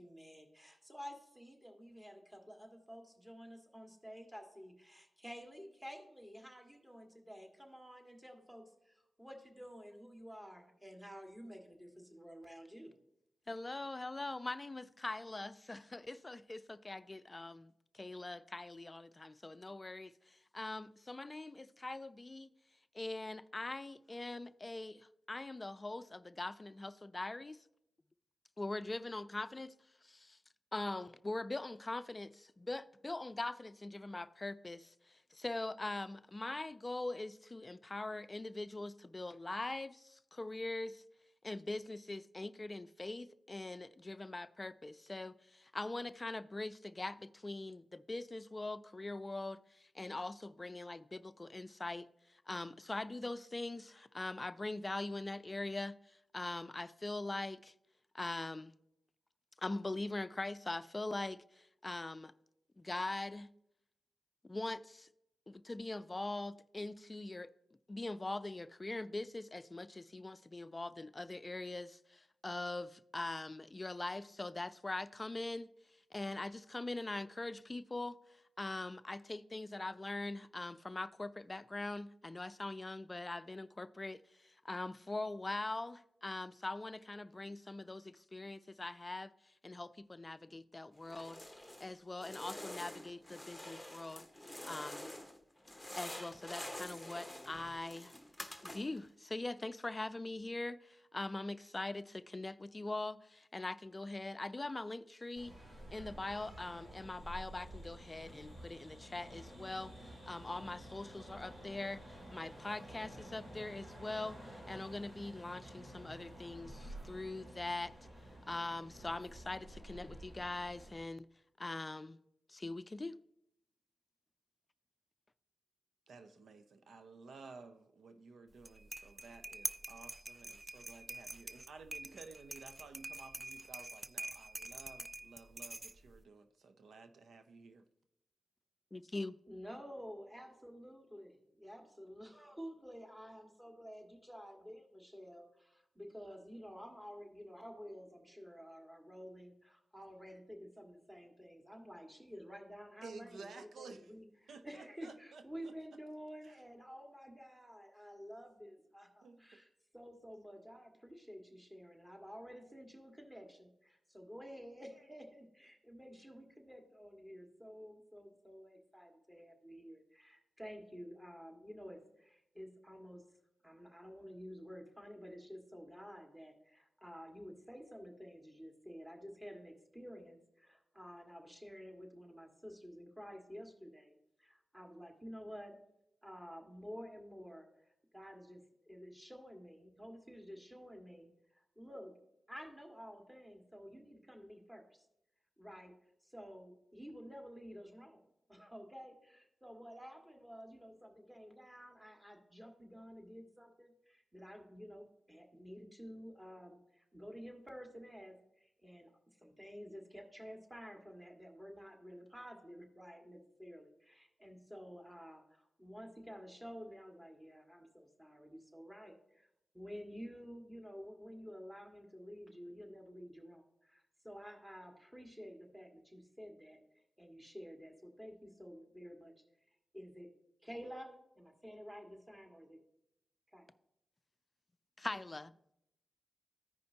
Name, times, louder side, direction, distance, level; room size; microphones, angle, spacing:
voice 1, 0.0-12.9 139.5-154.3 154.6-159.7 159.9-173.2 173.6-185.7 186.2-187.7 188.1-192.1 192.5-195.1 195.6-195.9 196.2-198.2 198.5-208.4 208.6-209.1 209.4-219.5 219.7-226.8 227.2-229.3 229.9-230.3 230.6-231.1 231.4-232.8 233.5-233.6, equal, 10° right, 1.9 m, -51 dB
voice 2, 13.5-22.5 22.9-27.6 28.6-29.7 30.0-30.4 30.7-41.0 41.4-52.1 52.5-57.7 58.1-58.7 59.6-62.3 62.8-63.5 64.4-65.1 65.5-67.5 67.9-75.7 76.1-89.3 89.6-91.4 91.8-94.2 94.6-95.1 96.0-98.1 98.6-105.6 105.9-117.9 118.5-121.3 121.6-122.2 122.5-123.2 138.9-139.4 235.0-235.5, left 2 dB, 35° left, 0.4 m, -42 dB
Vacuum rolling on cement in a garage, 91.0-91.9 92.2-95.4 95.6-99.1, left 1 dB, 5° left, 1.0 m, -48 dB
sound 1, 105.4-121.0, right 1 dB, 55° right, 2.8 m, -52 dB
voice 3, 126.1-137.8 153.0-154.1 154.5-155.7 156.4-156.6 159.2-159.6, right 4 dB, 80° right, 0.6 m, -54 dB
sound 2, 128.5-136.2, right 2 dB, 30° right, 0.4 m, -46 dB
14.5 x 5.2 x 2.8 m
cardioid pair, 45°, 0 cm